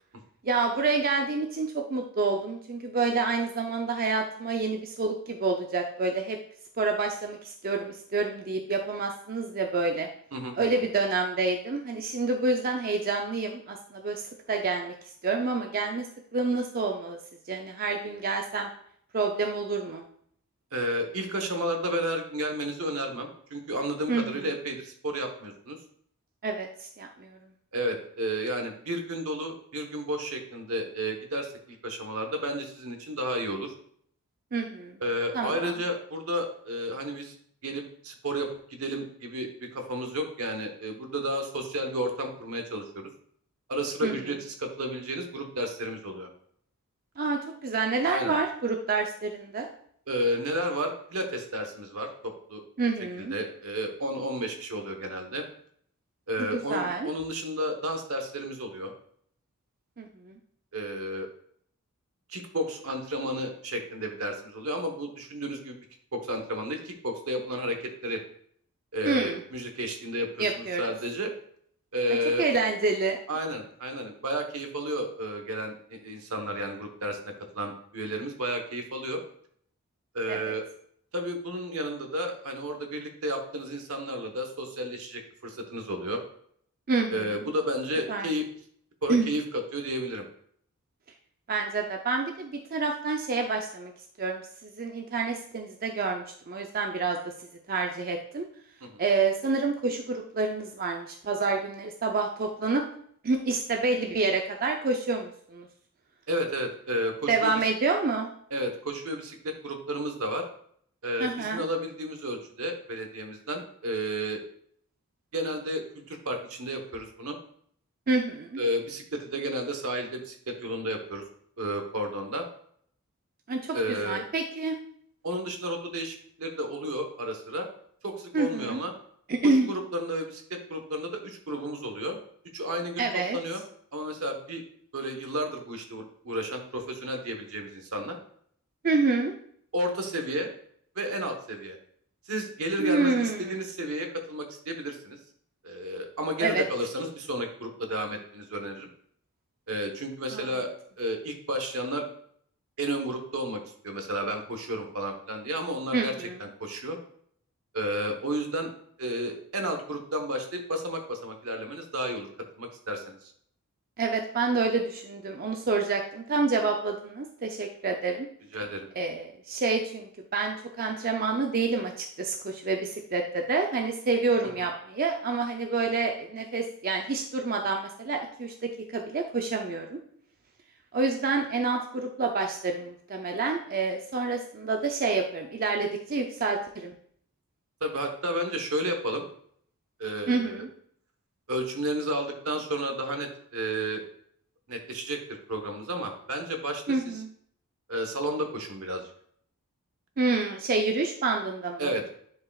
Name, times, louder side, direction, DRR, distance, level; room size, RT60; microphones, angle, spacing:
voice 1, 0.4-6.4 6.8-10.1 10.6-14.2 14.5-14.9 15.2-16.1 16.3-17.2 17.5-18.7 19.1-20.0 24.1-24.5 26.4-27.4 34.5-35.0 35.3-35.7 44.0-44.1 47.2-49.7 52.8-53.3 56.4-57.1 60.0-60.4 69.0-69.4 70.4-70.8 72.4-73.2 80.3-80.5 86.9-87.3 88.1-88.3 89.1-89.3 91.5-93.9 94.2-97.2 97.7-98.4 99.0-102.8 103.2-105.7 107.3-108.3 111.2-111.7 118.1-118.6 123.5-124.8 128.3-128.8 129.3-129.7 133.0-133.4 138.8-139.3 142.8-143.6 146.4-146.6 150.3-150.5 155.9-156.3 164.0-168.3 169.0-178.5 178.9-180.0 180.9-186.9 190.3-190.7 196.9-197.3 200.2-201.9, right 3 dB, 40° right, 3 dB, 0.5 m, -28 dB
voice 2, 10.3-10.8 20.7-25.8 27.7-33.7 35.0-37.3 37.6-39.5 39.7-43.1 43.7-46.3 48.0-48.4 50.1-52.6 53.2-55.4 56.3-58.9 60.7-61.3 62.3-65.8 66.1-68.2 68.9-71.3 71.9-72.5 73.3-79.2 80.1-80.6 81.1-86.2 87.1-88.5 89.0-90.2 98.8-99.0 106.3-107.5 108.5-110.5 111.0-114.4 115.3-117.4 118.6-121.2 121.6-122.4 123.7-124.2 125.2-127.7 128.0-128.9 129.4-132.2 132.5-133.0 133.3-133.6 133.9-134.6 134.9-138.2 139.7-140.5 140.9-141.8 142.3-145.2 145.6-148.9 149.7-150.7 151.0-152.1 152.8-157.0 157.7-158.7 159.0-162.3 162.6-163.2 168.5-168.9 187.8-189.2 190.0-190.6 191.5-194.0 194.7-195.2 195.5-196.8 197.9-199.1 201.8-202.0, equal, 75° right, 5 dB, 1.1 m, -32 dB
10.5 x 4.8 x 2.4 m, 0.63 s
head